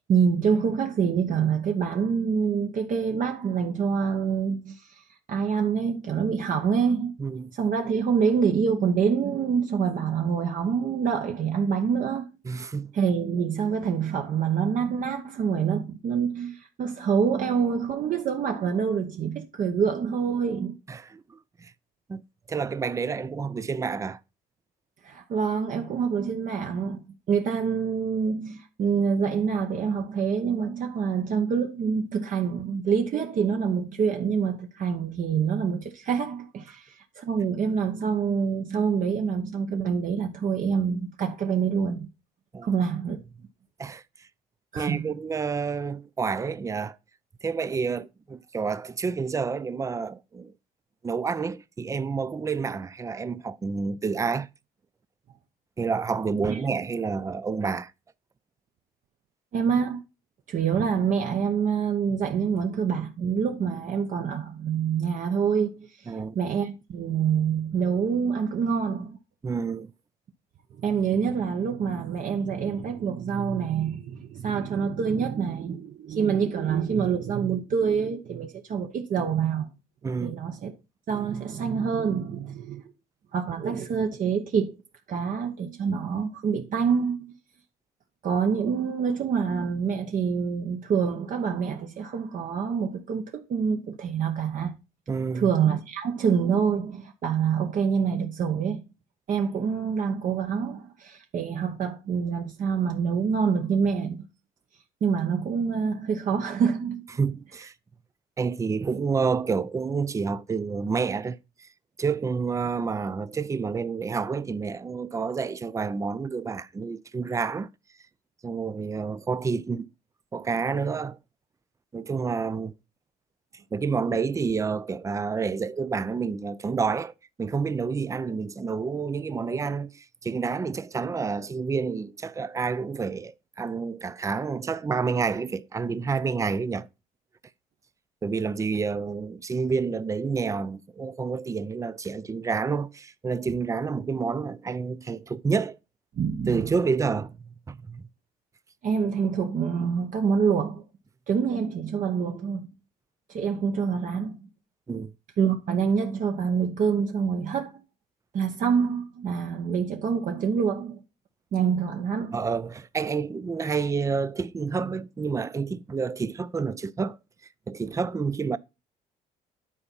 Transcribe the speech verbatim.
Nhìn trông không khác gì như cả là cái bán cái cái bát dành cho ai ăn ấy, kiểu nó bị hỏng ấy. Ừ. Xong ra thế hôm đấy người yêu còn đến, xong rồi bảo là ngồi hóng đợi để ăn bánh nữa. Thì nhìn xong cái thành phẩm mà nó nát nát, xong rồi nó nó, nó xấu eo, không biết giấu mặt vào đâu được, chỉ biết cười gượng thôi. Chắc là cái bánh đấy là em cũng học từ trên mạng à? Vâng, em cũng học được trên mạng. Người ta ừm, dạy thế nào thì em học thế, nhưng mà chắc là trong cái lúc thực hành, lý thuyết thì nó là một chuyện, nhưng mà thực hành thì nó là một chuyện khác. Xong rồi em làm xong, sau hôm đấy em làm xong cái bánh đấy là thôi em cạch cái bánh đấy luôn, không làm nữa. Nghe cũng uh, oải ấy nhỉ. Thế vậy ờ, kiểu là từ trước đến giờ ấy, nếu mà nấu ăn ấy thì em cũng lên mạng à? Hay là em học từ ai, hay là học từ bố mẹ hay là ông bà? Em á, chủ yếu là mẹ em ờ, dạy những món cơ bản lúc mà em còn ở nhà thôi. Ừ. Mẹ em thì nấu ăn cũng ngon. Ừ. Em nhớ nhất là lúc mà mẹ em dạy em cách luộc rau này, sao cho nó tươi nhất này. Khi mà như kiểu là khi mà luộc rau muốn tươi ấy, thì mình sẽ cho một ít dầu vào thì Ừ. nó sẽ, rau nó sẽ xanh hơn. Hoặc là cách sơ chế thịt cá để cho nó không bị tanh. Có những, nói chung là mẹ thì thường các bà mẹ thì sẽ không có một cái công thức cụ thể nào cả, Ừ. thường là sẽ áng chừng thôi, bảo là ok như này được rồi ấy. Em cũng đang cố gắng để học tập làm sao mà nấu ngon được như mẹ, nhưng mà nó cũng ờ, hơi khó. Anh thì cũng ờ, kiểu cũng chỉ học từ mẹ thôi. Trước ờ, mà trước khi mà lên đại học ấy thì mẹ cũng có dạy cho vài món cơ bản như trứng rán, xong rồi ờ, kho thịt, kho cá nữa. Nói chung là mấy cái món đấy thì ờ, kiểu là để dạy cơ bản cho mình ờ, chống đói ấy. Mình không biết nấu gì ăn thì mình sẽ nấu những cái món đấy ăn. Trứng rán thì chắc chắn là sinh viên thì chắc là ai cũng phải ăn cả tháng, chắc ba mươi ngày cũng phải ăn đến hai mươi ngày đấy nhỉ. Bởi vì làm gì ờ, sinh viên đợt đấy nghèo cũng không có tiền nên là chỉ ăn trứng rán thôi. Nên là trứng rán là một cái món mà anh thành thục nhất từ trước đến giờ. Em thành thục các món luộc, trứng thì em chỉ cho vào luộc thôi, chứ em không cho vào rán. Ừ. Luộc và nhanh nhất cho vào nồi cơm xong rồi hấp là xong, là mình sẽ có một quả trứng luộc, nhanh gọn lắm. Ờ, ờ, anh anh cũng hay ờ, thích hấp ấy, nhưng mà anh thích ờ, thịt hấp hơn là trứng hấp. Thịt hấp khi mà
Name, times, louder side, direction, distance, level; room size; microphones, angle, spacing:
voice 1, 0.0-5.0 5.3-7.1 7.5-12.3 12.9-20.8 25.0-42.1 42.6-43.2 44.7-45.1 56.5-56.6 59.5-60.0 60.5-65.8 66.3-69.2 70.8-79.7 80.2-80.7 81.1-82.8 83.3-84.7 85.1-87.3 88.2-94.7 95.3-98.8 99.3-104.2 105.0-107.0 146.2-146.8 148.8-150.8 151.3-152.7 153.3-154.4 155.4-157.7 158.3-161.0 161.5-162.4, right 6 dB, 50° right, 1.0 m, -26 dB
voice 2, 7.2-7.5 12.4-12.9 20.9-21.7 22.1-22.2 22.5-24.2 42.5-42.7 43.8-44.3 44.7-47.0 47.4-50.5 51.0-54.5 55.8-57.9 66.1-66.4 69.4-69.9 80.0-80.4 95.1-95.5 107.2-107.7 108.4-111.7 112.0-117.7 118.4-119.9 120.3-121.2 121.9-122.7 123.7-127.1 127.4-136.9 138.2-145.8 146.5-147.4 147.7-148.1 154.9-155.1 162.3-167.2 167.7-168.6, right 5 dB, 20° right, 0.5 m, -29 dB
9.9 x 4.1 x 5.4 m
cardioid pair, 110°, 17 cm